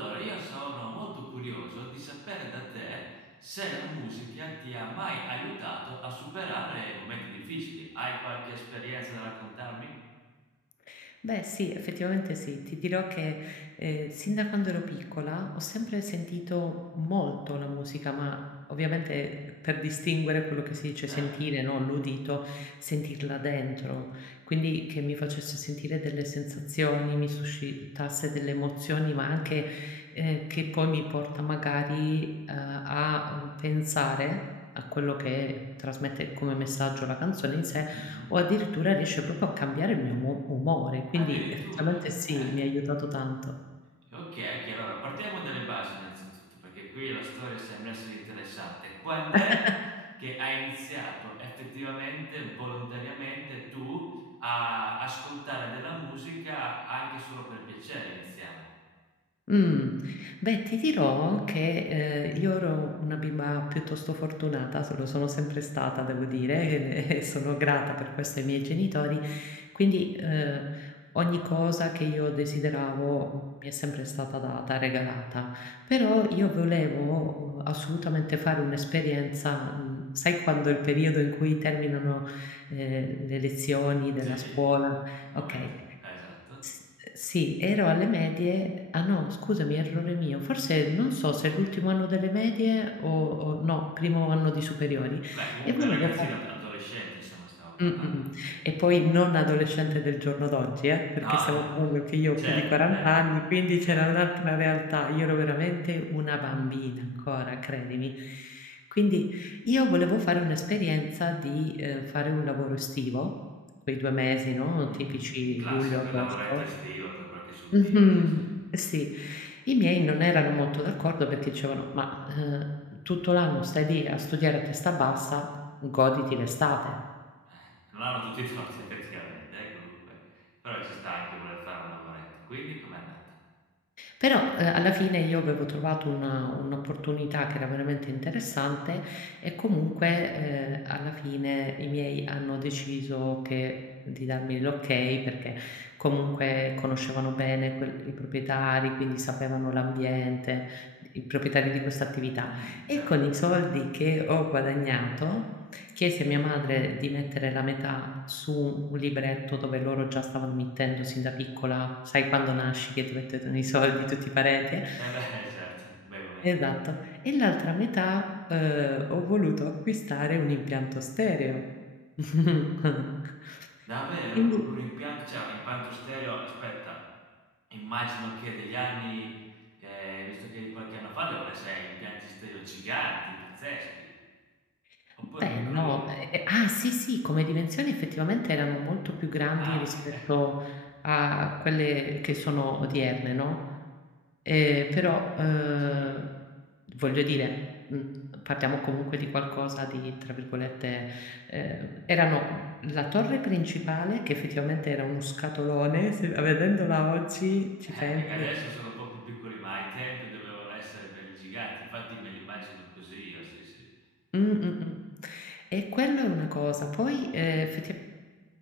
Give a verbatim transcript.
Allora, io sono molto curioso di sapere da te se la musica ti ha mai aiutato a superare momenti difficili. Hai qualche esperienza da raccontarmi? Beh sì, effettivamente sì. Ti dirò che, ehm, sin da quando ero piccola ho sempre sentito molto la musica, ma ovviamente per distinguere quello che si dice Certo. sentire, no, l'udito, sentirla dentro. Quindi che mi facesse sentire delle sensazioni, mi suscitasse delle emozioni, ma anche, ehm, che poi mi porta magari, ehm, a pensare a quello che trasmette come messaggio la canzone in sé o Mh-mh. addirittura riesce proprio a cambiare il mio umo umore, quindi Addirittura? effettivamente sì, mi ha Eh. aiutato tanto. Okay, okay, allora partiamo dalle basi innanzitutto, perché qui la storia sembra essere interessante. Quand'è che hai iniziato effettivamente, volontariamente tu a ascoltare della musica anche solo per piacere, iniziamo. Mh. Beh, ti dirò che, ehm, io ero una bimba piuttosto fortunata, so lo sono sempre stata devo dire, e e sono grata per questo ai miei genitori, quindi, ehm, ogni cosa che io desideravo mi è sempre stata data, regalata. Però io volevo, uhm, assolutamente fare un'esperienza, mhmm, sai quando è il periodo in cui terminano, ehm, le lezioni della Sì, scuola? Okay. momento esatto. S sì, ero alle medie ah no, scusami, errore mio, forse non so se è l'ultimo anno delle medie o o no, primo anno di superiori Beh, e comunque volevo fa ragazzino ad adolescente insomma stiamo Mh, mh-mh. parlando. E poi non adolescente del giorno d'oggi eh, perché stiamo No, parlando che io ho più di certo, quarant eh. anni, quindi c'era un'altra realtà. Io ero veramente una bambina ancora, credimi. Quindi io volevo fare un'esperienza di, ehm, fare un lavoro estivo, quei due mesi, no, Mh-mh. tipici luglio, Classico, il lavoretto agosto. estivo per qualche soldino, sì. Mh-mh, sì. I miei non erano molto d'accordo perché dicevano: "Ma, ehm, tutto l'anno stai lì a studiare a testa bassa, goditi l'estate." Eh, non hanno tutti i torti effettivamente eh, comunque. Però ci sta anche voler fare un lavoretto. Quindi com'è andata? Però, ehm, alla fine io avevo trovato una un'opportunità che era veramente interessante e comunque, ehm, alla fine i miei hanno deciso che di darmi l'okay perché comunque conoscevano bene quel i proprietari, quindi sapevano l'ambiente, i proprietari di questa attività. Mh, E con i certo. soldi che ho guadagnato, chiesi a mia madre di mettere la metà su un libretto dove loro già stavano mettendo sin da piccola, sai quando nasci che ti mettono i soldi tutti i parenti, eh? Eh beh, certo, bei momenti. Esatto. E l'altra metà, uhm, ho voluto acquistare un impianto stereo. Davvero? Un Quindi impianto cioè un impianto stereo aspetta, immagino che degli anni ehm, visto che di qualche anno fa devono essere impianti stereo giganti, pazzeschi. Oppure Beh no, piccoli? e e ah sì, sì, come dimensioni effettivamente erano molto più grandi Ah, okay. rispetto a quelle che sono odierne, no, ehm, però, Sì. uhm, voglio dire, mhmm, parliamo comunque di qualcosa di, tra virgolette, ehm, erano la torre principale che effettivamente era uno scatolone, se a vedendola oggi ci Eh, che pensi adesso sono un po' più piccoli, ma ai tempi dovevano essere belli giganti, infatti me li immagino così io, sì, sì. Mh, mh, mh. E quello è una cosa. Poi, ehm, effetiv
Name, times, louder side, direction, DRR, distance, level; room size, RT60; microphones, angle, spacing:
voice 1, 0.0-3.0 3.4-9.9 21.1-21.3 37.9-38.3 41.1-42.5 44.1-49.6 50.2-58.6 66.3-66.8 84.2-84.6 85.3-85.6 86.0-86.6 95.3-98.6 101.2-101.6 102.4-103.1 103.9-104.0 104.3-104.4 114.9-118.0 127.5-133.2 152.5-153.1 165.0-166.5 173.9-177.0 177.7-179.3 179.8-184.1 185.2-186.0 189.6-190.2 195.8-196.2 207.9-213.8, right 2 dB, 75° right, -5 dB, 1.5 m, -37 dB
voice 2, 10.9-18.4 18.7-19.4 19.6-34.4 34.9-41.4 41.8-43.5 49.3-49.7 59.5-85.7 86.6-95.4 95.7-96.3 97.8-113.3 113.9-116.6 117.7-118.4 118.7-122.7 123.1-125.5 125.8-127.0 134.0-143.8 144.1-150.9 151.1-155.4 155.7-165.0 166.4-171.6 172.2-173.6 174.3-174.6 185.4-189.9 190.3-193.6 194.5-196.3 196.9-197.5 197.9-198.0 198.5-207.7 208.0-208.5 214.3-214.9 215.2-217.9, left 3 dB, 40° left, 7 dB, 0.4 m, -28 dB
7.8 x 3.1 x 4.5 m, 1.3 s
head